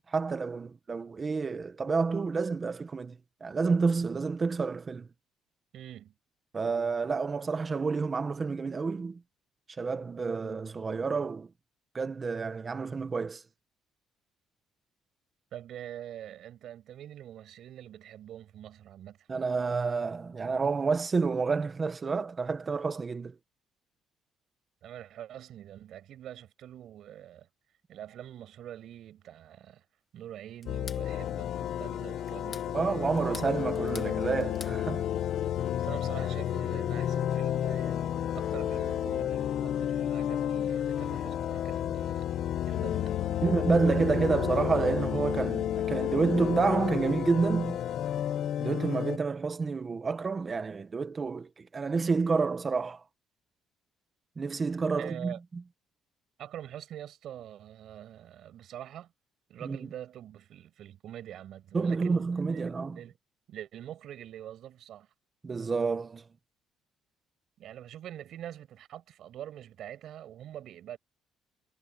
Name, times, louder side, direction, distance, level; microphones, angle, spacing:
voice 1, 0.0-5.1 6.5-9.2 9.8-11.5 11.9-13.4 19.3-23.3 32.7-35.1 43.4-47.8 48.6-53.0 54.4-55.3 59.6-59.8 61.7-63.0 65.4-66.2, right 4 dB, 20° right, 1.6 m, -29 dB
voice 2, 5.7-6.1 15.5-19.3 24.8-27.5 27.9-29.8 30.1-32.9 35.8-42.3 42.7-43.4 55.0-55.4 56.4-59.1 59.5-63.2 63.5-65.1 67.6-71.0, right 11 dB, 55° right, 7.3 m, -45 dB
sound 1, 30.6-31.1 32.3-32.7 33.2-34.1 34.4-34.8, left 5 dB, 25° left, 2.2 m, -45 dB
sound 2, 30.7-49.2, left 10 dB, 55° left, 1.1 m, -31 dB
cardioid pair, 160°, 0 cm